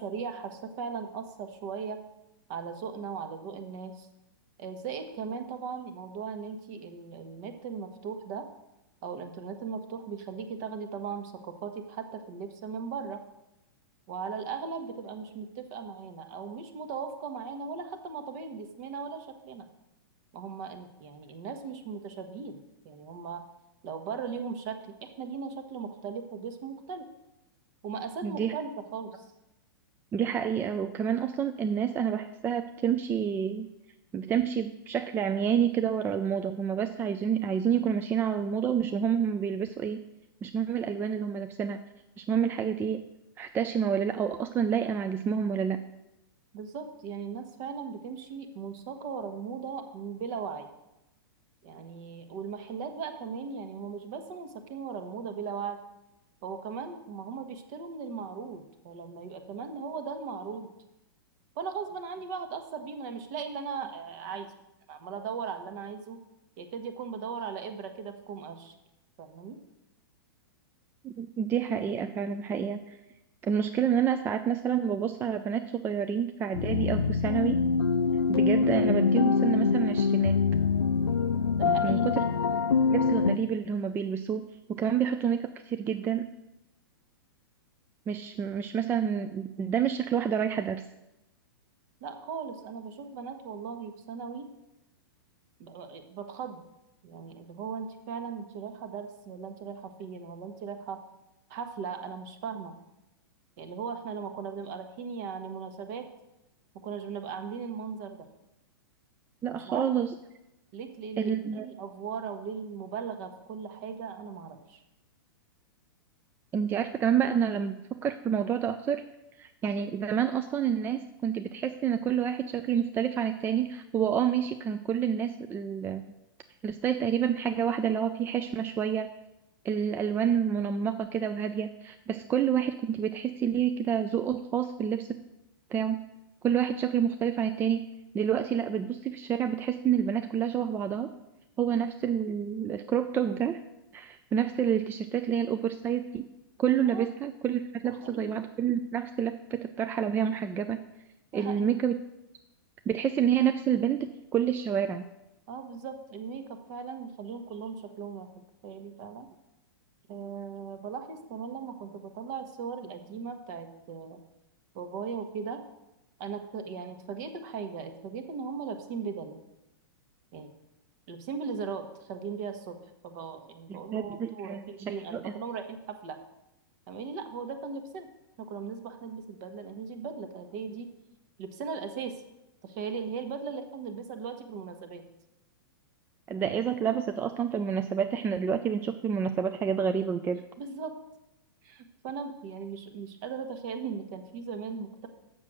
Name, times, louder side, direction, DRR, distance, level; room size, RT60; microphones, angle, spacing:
voice 1, 0.0-2.0 2.5-4.1 4.6-8.5 9.0-13.2 14.1-19.7 20.3-22.6 22.8-23.4 23.8-27.0 27.8-29.3 46.5-50.7 51.6-55.8 56.4-60.7 61.6-64.5 64.9-66.2 66.6-68.7 69.2-69.6 81.5-82.1 92.0-94.5 95.6-96.6 97.0-101.0 101.5-102.7 103.6-106.0 106.7-108.2 109.5-109.8 110.7-114.8 146.9-147.1 147.8-148.4 151.3-151.7 155.5-158.3 158.6-159.3 160.1-164.2 164.7-165.6 166.2-169.4 170.3-170.5 171.1-172.8 173.0-176.2 176.9-178.1 178.4-180.9 181.4-182.2 182.6-185.1 190.6-190.9 191.6-195.1, right 6 dB, 45° right, 7 dB, 1.2 m, -38 dB
voice 2, 28.2-28.5 30.1-33.7 34.1-40.0 40.4-41.8 42.2-43.0 43.4-45.8 71.0-73.0 73.4-77.6 78.3-80.4 81.6-82.2 82.9-86.3 88.1-90.8 109.4-110.1 111.2-111.7 116.5-119.0 119.4-126.0 126.6-129.1 129.6-135.1 135.7-136.0 136.4-137.8 138.1-141.1 141.6-143.6 143.9-146.2 146.6-150.8 151.3-151.9 152.9-155.1 173.7-175.3 186.3-190.4, right 8 dB, 15° right, 8 dB, 0.4 m, -28 dB
sound 1, 76.5-83.4, left 5 dB, 75° left, 0.4 m, -25 dB
7.3 x 6.4 x 6.1 m, 0.93 s
figure-of-eight pair, 105°, 13 cm